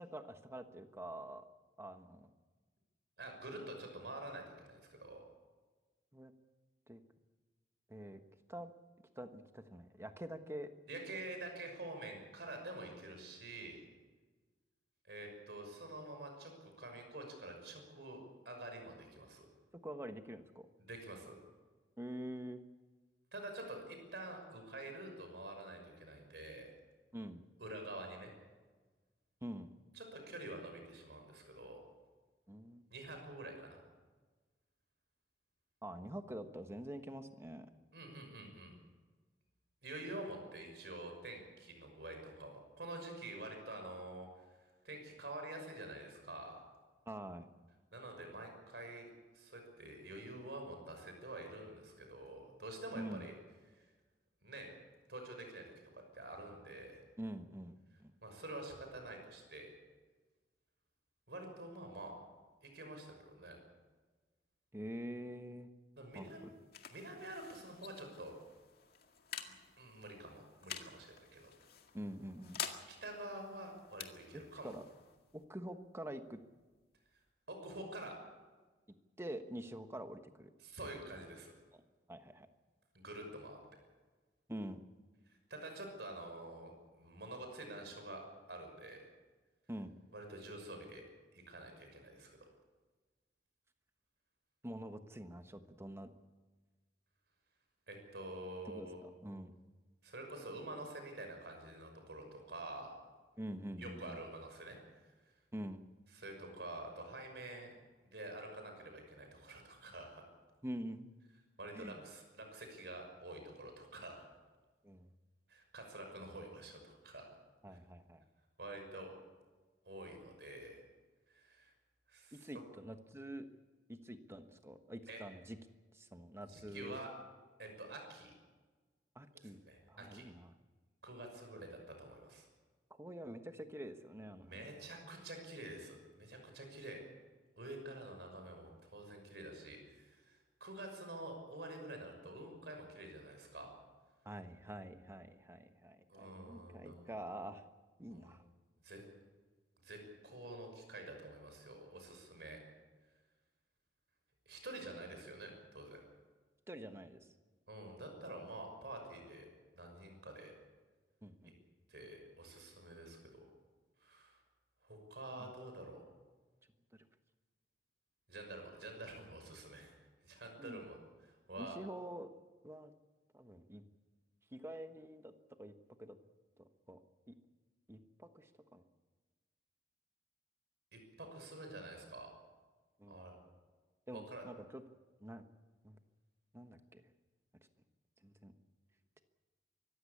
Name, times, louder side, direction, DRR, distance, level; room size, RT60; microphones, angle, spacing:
voice 1, 0.0-1.4 1.8-2.3 6.1-6.3 6.9-7.0 7.9-8.2 8.5-8.7 9.2-10.7 19.8-20.7 22.0-22.6 27.1-27.4 29.4-29.7 32.5-32.8 35.8-37.7 47.1-47.5 52.9-53.3 57.2-58.1 64.7-65.7 66.1-66.3 71.9-72.6 74.3-74.8 75.3-76.4 79.2-80.5 81.7-81.8 82.1-82.5 84.5-84.8 89.7-89.9 94.6-96.1 98.7-99.5 103.4-104.2 105.5-105.8 110.6-111.1 111.7-112.0 114.8-115.1 117.6-118.2 122.3-123.5 123.9-125.6 125.9-127.0 129.1-129.6 129.9-130.5 133.0-134.7 144.2-147.6 148.0-148.4 156.7-157.2 161.2-161.5 165.4-165.5 170.6-170.9 171.6-172.3 172.6-172.9 173.3-173.8 174.5-175.3 175.6-175.7 176.0-176.2 176.6-177.0 177.3-177.4 177.9-178.8 183.0-183.3 184.1-184.8 185.2-185.4 185.8-186.0 186.5-187.0 188.2-188.5, right 1 dB, 15° right, 8 dB, 1.3 m, -46 dB
voice 2, 3.2-5.2 10.9-13.8 15.1-18.2 18.4-19.5 20.9-21.4 23.3-26.7 27.6-28.3 29.9-31.8 32.9-33.8 37.9-38.7 39.8-44.3 44.8-46.6 47.9-49.1 49.3-53.3 54.4-54.7 55.1-57.0 58.2-59.7 61.3-62.1 62.6-63.6 66.0-66.5 66.9-68.3 69.8-71.5 72.9-74.7 77.5-78.2 80.6-81.5 82.9-83.6 85.5-89.1 90.1-91.0 91.3-92.3 97.9-99.0 100.0-103.0 103.8-104.8 106.1-107.7 108.1-110.2 111.6-114.3 115.5-117.3 117.7-117.8 118.6-119.1 119.9-120.8 121.3-121.7 122.1-122.5 125.1-125.2 126.5-127.1 127.6-128.3 129.3-130.2 131.0-132.5 134.4-137.0 137.6-143.7 146.1-147.1 148.1-148.3 148.8-149.0 149.8-152.6 154.5-156.0 157.7-159.5 159.7-160.5 161.9-163.4 164.0-164.4 164.8-166.0 168.3-169.9 170.2-171.0 171.2-171.8 180.9-182.3 183.1-183.4 184.1-184.5, right 1 dB, 70° right, 4 dB, 6.1 m, -48 dB
sound 1, 65.9-77.3, left 8 dB, 60° left, 2.0 m, -50 dB
24.5 x 15.0 x 8.6 m, 1.3 s
head